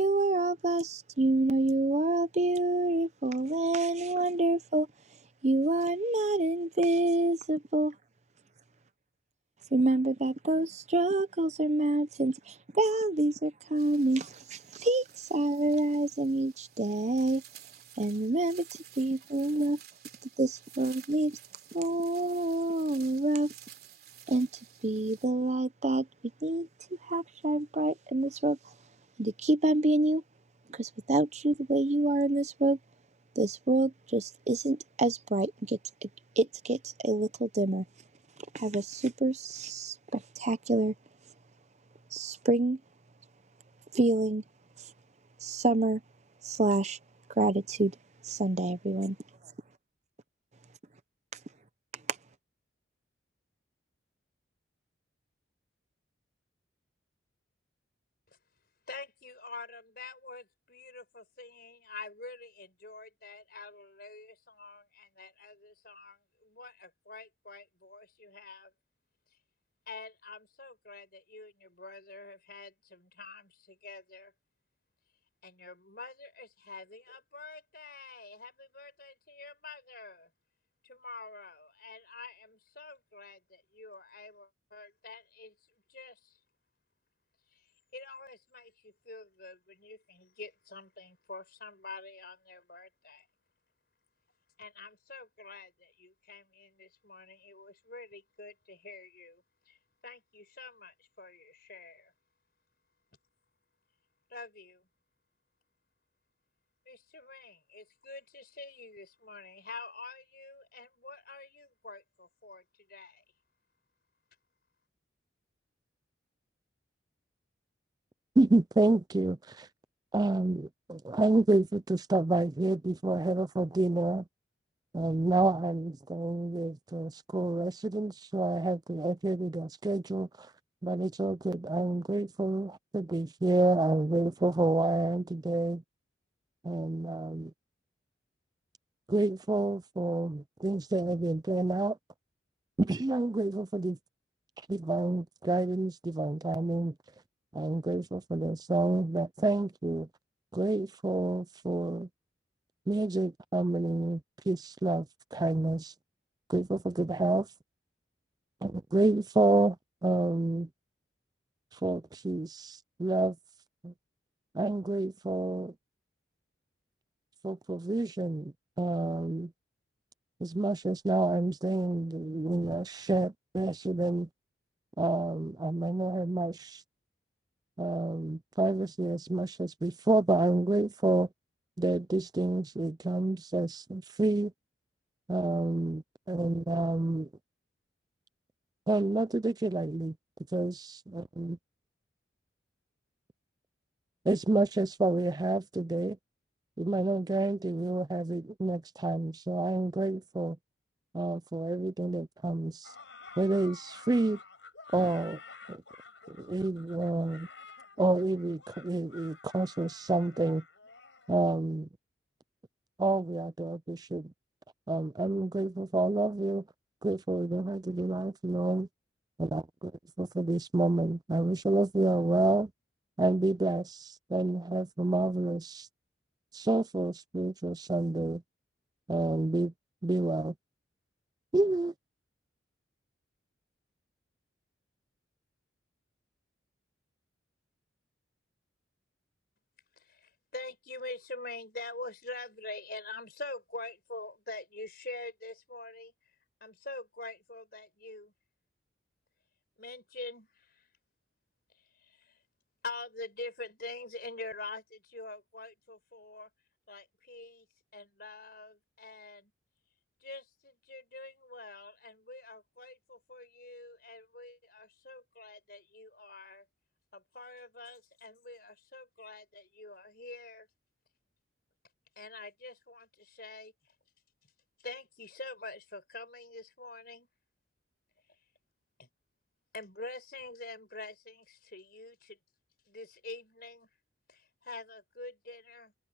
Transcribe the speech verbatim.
You are all blessed, you know you are all beautiful and wonderful. You are not invisible. Remember that those struggles are mountains, valleys are coming, peaks are arising each day. And remember to be the love that this world needs more of. And to be the light that we need to have shine bright in this world. And to keep on being you. Because without you the way you are in this world, this world just isn't as bright. It gets, it, it gets a little dimmer. Have a super spectacular spring feeling summer slash gratitude Sunday, everyone. Thank you, Autumn. That was beautiful singing. I really enjoyed that Hallelujah song and that other song. What a great, great voice you have. And I'm so glad that you and your brother have had some times together. And your mother is having a birthday. Happy birthday to your mother tomorrow. And I am so glad that you are able to. That is just, it always makes you feel good when you can get something for somebody on their birthday. And I'm so glad that you came in this morning. It was really good to hear you. Thank you so much for your share. Love you. Mister Ring, it's good to see you this morning. How are you and what are you grateful for today? Thank you. Um, I'm grateful to stop by here before I head off for dinner. Um, now I'm staying with the school residents, so I have to adhere to their schedule, but it's all good. I'm grateful to be here. I'm grateful for where I am today, and um, grateful for things that have been planned out. I'm grateful for the divine guidance, divine timing. I'm grateful for the song that thank you. Grateful for music, harmony, peace, love, kindness. Grateful for good health. I'm grateful um, for peace, love. I'm grateful for provision. Um, as much as now I'm staying in a shared residence, um, I might not have much um, privacy as much as before, but I'm grateful that these things it comes as free. Um, and um, um, not to take it lightly, because um, as much as what we have today, we might not guarantee we will have it next time. So I'm grateful uh, for everything that comes, whether it's free or it, uh, or if it, it, it costs us something. Um, all we have to appreciate. Um, I'm grateful for all of you. Grateful we don't have to do life alone. And I'm grateful for this moment. I wish all of you are well and be blessed and have a marvelous, soulful, spiritual Sunday. And be be well. Thank you, Mister Ring. That was lovely. And I'm so grateful that you shared this morning. I'm so grateful that you mentioned all the different things in your life that you are grateful for, like peace and love, and just that you're doing well. And we are grateful for you, and we are so glad that you are a part of us, and we are so glad that you are here. And I just want to say thank you so much for coming this morning. And blessings and blessings to you to this evening. Have a good dinner.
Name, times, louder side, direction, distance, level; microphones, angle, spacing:
voice 1, 0.0-4.9 5.4-7.9 9.7-17.4 18.0-19.8 20.4-21.4 21.7-23.5 24.3-24.5 24.8-26.1 26.4-26.7 27.0-28.6 29.2-30.2 30.7-32.8 33.4-36.1 36.4-37.8 38.5-40.9 42.1-42.8 43.9-44.4 45.4-46.0 46.4-47.0 47.4-47.9 48.2-49.2, right 2 dB, 35° right, 0.7 m, -27 dB
sound 1, 13.7-25.3, right 11 dB, 55° right, 3.4 m, -54 dB
voice 2, 58.9-68.7 69.9-74.3 75.4-80.3 80.8-85.5 85.9-86.4 87.5-87.7 87.9-93.3 94.6-99.8 100.0-102.1 104.3-104.8 106.9-112.6 112.9-113.2 240.0-246.1 246.6-248.3 249.8-250.9 252.0-252.4 252.8-256.5 256.9-257.7 257.9-259.5 260.2-266.7 267.1-270.7 272.2-273.7 274.8-277.3 279.0-279.1 279.7-282.4 282.9-283.9 284.3-285.9, left 3 dB, 50° left, 6.1 m, -46 dB
voice 3, 118.4-119.7 120.1-124.2 124.9-130.5 130.8-135.8 136.6-137.5 139.1-142.0 142.8-144.0 144.7-146.9 147.5-150.1 150.5-152.1 152.9-154.2 154.5-155.1 155.3-155.9 156.5-157.5 158.6-159.8 160.0-160.7 161.7-163.4 163.8-163.9 164.5-165.7 167.4-169.5 170.4-174.3 175.0-176.8 177.8-181.3 181.8-184.5 185.3-187.3 188.9-190.1 190.5-191.6 194.3-196.2 196.8-200.6 201.1-202.9 203.4-204.4 204.9-205.4 205.7-205.8 206.3-207.5 208.0-210.6 211.3-211.9 213.0-214.3 214.9-216.6 217.0-218.9 219.4-219.9 220.2-222.7 223.2-225.9 226.5-228.4 229.1-229.7 230.0-230.5 231.5-231.9, right 2 dB, 20° right, 0.3 m, -29 dB
sound 2, 202.8-211.3, left 4 dB, 70° left, 7.3 m, -51 dB
head